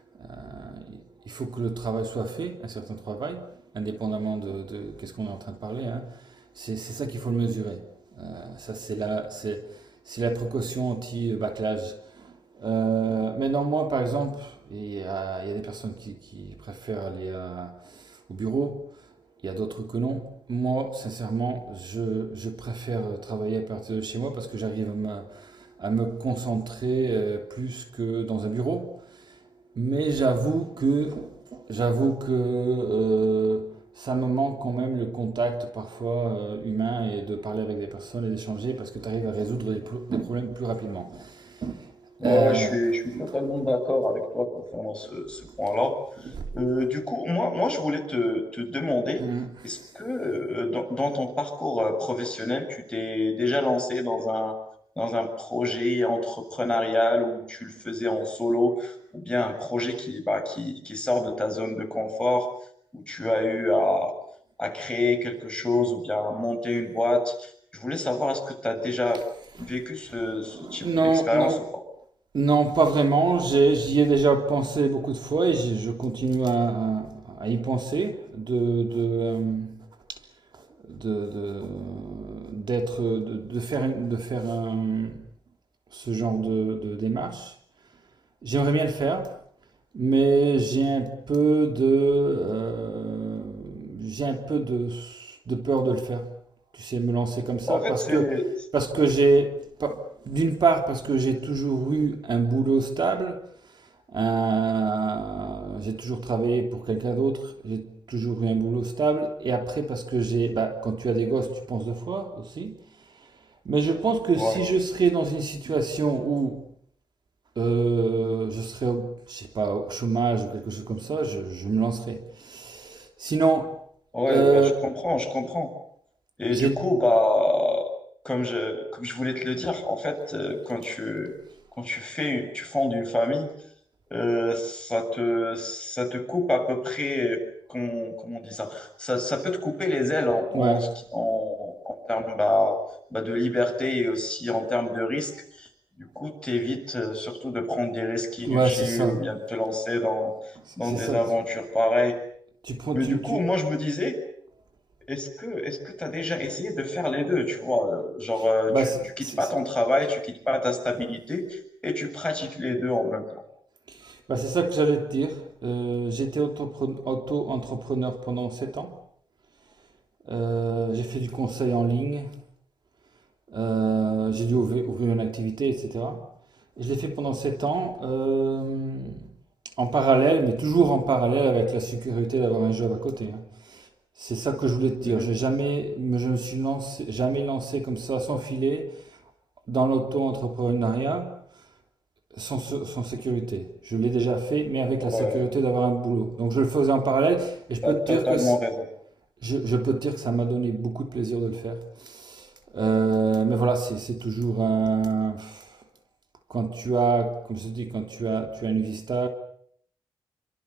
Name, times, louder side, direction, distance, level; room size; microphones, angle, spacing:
voice 1, 0.2-3.5 3.7-6.1 6.6-7.9 8.2-9.7 10.1-11.9 12.6-18.0 18.3-18.8 19.4-28.9 29.8-41.9 42.2-42.8 43.1-43.3 46.3-46.5 49.2-49.8 70.5-71.6 72.3-80.2 80.9-85.3 85.9-87.5 88.4-89.3 89.9-96.3 96.7-98.3 98.7-103.4 104.1-112.8 113.6-116.6 117.6-123.7 124.2-124.8 126.5-126.9 140.5-140.9 148.4-149.2 150.8-151.2 152.6-153.5 158.7-159.5 164.0-169.0 170.3-172.4 173.5-176.2 176.8-179.3 179.8-183.9 184.2-188.9 189.7-191.3 192.3-198.5 199.4-202.5 202.7-205.7 206.5-209.3, right 4 dB, 55° right, 3.4 m, -26 dB
voice 2, 42.2-46.0 46.5-49.2 49.6-54.6 55.0-62.5 62.9-64.1 64.6-69.2 69.6-71.8 97.7-98.4 114.4-114.6 124.1-125.7 126.4-127.9 128.2-131.3 131.8-133.5 134.1-137.4 137.7-142.8 143.1-145.7 146.0-150.3 150.8-152.2 152.9-154.2 155.1-158.8 159.4-163.4 185.0-185.3 195.0-195.5 197.8-198.8, left 1 dB, 10° left, 7.9 m, -27 dB
29.5 x 25.0 x 7.1 m
wide cardioid pair, 115°, 9 cm